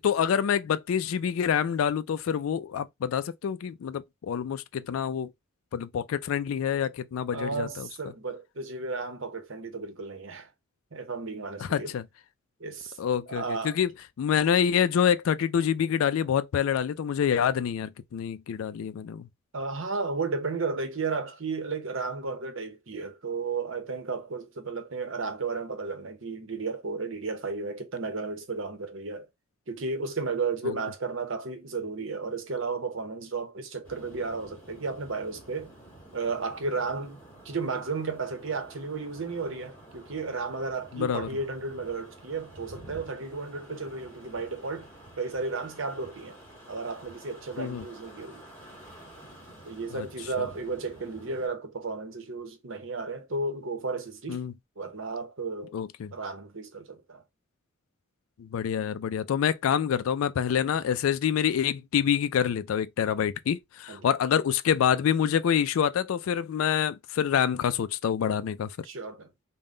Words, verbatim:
तो अगर मैं एक बत्तीस जीबी की रैम डालूँ तो फिर वो आप बता सकते हो कि मतलब ऑलमोस्ट कितना वो मतलब पॉकेट फ्रेंडली है या कितना बजट आ, जाता है सर उसका? बत्तीस जीबी रैम पॉकेट फ्रेंडली तो बिल्कुल नहीं है, if I am being honest with you. अच्छा। यस। ओके ओके, क्योंकि मैंने ये जो एक थर्टी टू जीबी की डाली है बहुत पहले डाली, तो मुझे याद नहीं यार कितनी की डाली है मैंने वो। हाँ, वो डिपेंड करता है कि यार आपकी लाइक रैम कौन से टाइप की है। तो आई थिंक आपको सबसे पहले अपने रैम के बारे में पता करना है कि डी डी आर फोर है, डी डी आर फाइव है, कितने मेगाहर्ट्ज पे काम कर रही है, क्योंकि उसके मेगाहर्ट्ज भी ओके। मैच करना काफी जरूरी है। और इसके अलावा परफॉर्मेंस ड्रॉप इस चक्कर पे भी आ रहा हो सकता है कि आपने बायोस पे अ, आपकी रैम की जो मैक्सिमम कैपेसिटी है एक्चुअली वो यूज ही नहीं हो रही है, क्योंकि रैम अगर आपकी बराबर। फोर्टी एट हंड्रेड मेगाहर्ट्ज की है, हो सकता है वो थर्टी टू हंड्रेड पे चल रही हो, क्योंकि बाई डिफॉल्ट कई सारी रैम्स कैप्ड होती हैं अगर आपने किसी अच्छे ब्रांड की हम्म। यूज नहीं की होगी। तो ये सारी चीज़ें अच्छा। आप एक बार चेक कर लीजिए, अगर आपको परफॉर्मेंस इश्यूज नहीं आ रहे हैं तो go for S S D, हम्म। वरना आप ओके। रैम इंक्रीज कर सकते हैं। बढ़िया यार बढ़िया, तो मैं एक काम करता हूँ, मैं पहले ना एसएसडी मेरी एक टीबी की कर लेता हूँ, एक टेराबाइट की। हाँ जी। और अगर उसके बाद भी मुझे कोई इश्यू आता है तो फिर मैं फिर रैम का सोचता हूँ बढ़ाने का फिर। श्योर।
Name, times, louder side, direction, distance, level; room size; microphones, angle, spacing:
voice 1, 0.0-5.3 5.7-7.9 11.6-12.0 13.0-13.9 14.2-19.3 30.6-30.7 41.0-41.3 47.6-47.8 49.9-50.1 54.3-54.5 55.7-56.1 58.4-68.8, left 8 dB, 75° left, 0.3 m, -26 dB
voice 2, 7.3-10.5 10.9-11.9 12.6-13.0 13.3-13.8 19.5-29.3 29.7-35.7 36.1-44.9 45.2-46.4 46.7-48.4 49.6-54.4 54.8-55.7 56.1-57.2 63.9-64.1 68.8-69.3, right 4 dB, 65° right, 0.9 m, -33 dB
sound 1, 33.8-51.5, right 1 dB, 10° left, 1.4 m, -50 dB
3.6 x 2.2 x 3.7 m
head